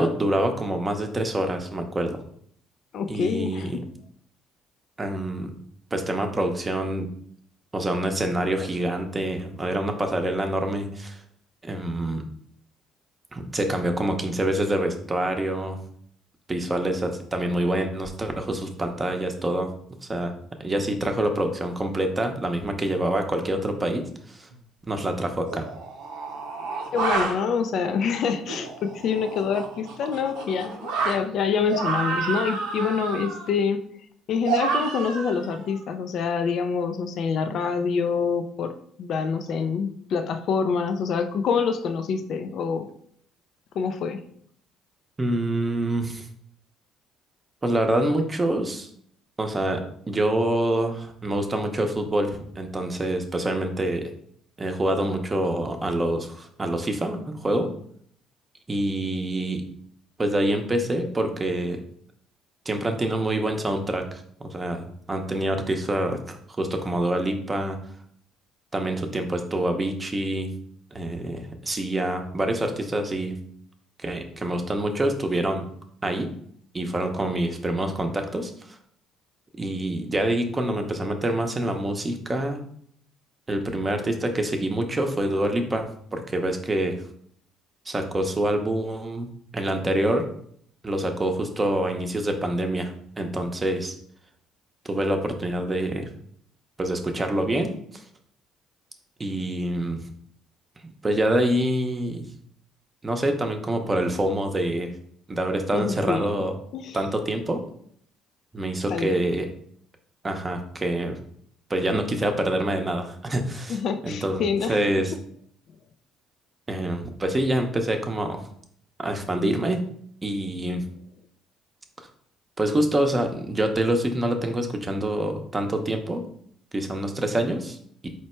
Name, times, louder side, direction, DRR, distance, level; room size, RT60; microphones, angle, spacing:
voice 1, 0.0-2.2 3.1-3.8 5.0-5.5 5.9-7.1 7.7-11.2 11.6-12.2 13.3-15.8 16.5-19.7 20.1-20.3 20.6-24.5 24.9-25.7 45.2-46.3 47.6-48.9 49.4-54.1 54.6-57.7 58.7-59.6 60.2-61.8 62.7-67.8 68.7-70.5 70.9-73.4 74.0-75.7 76.0-76.3 76.7-78.5 79.6-82.6 83.5-87.0 87.9-90.3 90.8-93.9 94.8-96.0 96.8-97.8 99.2-100.0 101.0-102.2 103.0-104.9 105.3-106.5 106.9-107.6 108.5-109.5 110.2-111.2 111.7-115.1 116.7-118.4 119.0-119.8 120.2-120.8 122.6-126.2 126.7-127.8, right 1 dB, 25° right, 5 dB, 0.7 m, -26 dB
voice 2, 2.9-3.7 26.9-33.8 34.3-42.9 43.8-44.2 105.7-106.3 106.7-107.0 108.9-109.2 113.7-114.8, left 6 dB, 65° left, 9 dB, 0.3 m, -26 dB
sound 1, 24.5-24.6 25.4-27.3 28.5-31.2 31.7-33.5 34.4-35.7, right 5 dB, 85° right, 0.7 m, -29 dB
4.5 x 2.1 x 4.3 m, 0.64 s
supercardioid pair, 70°, 0 cm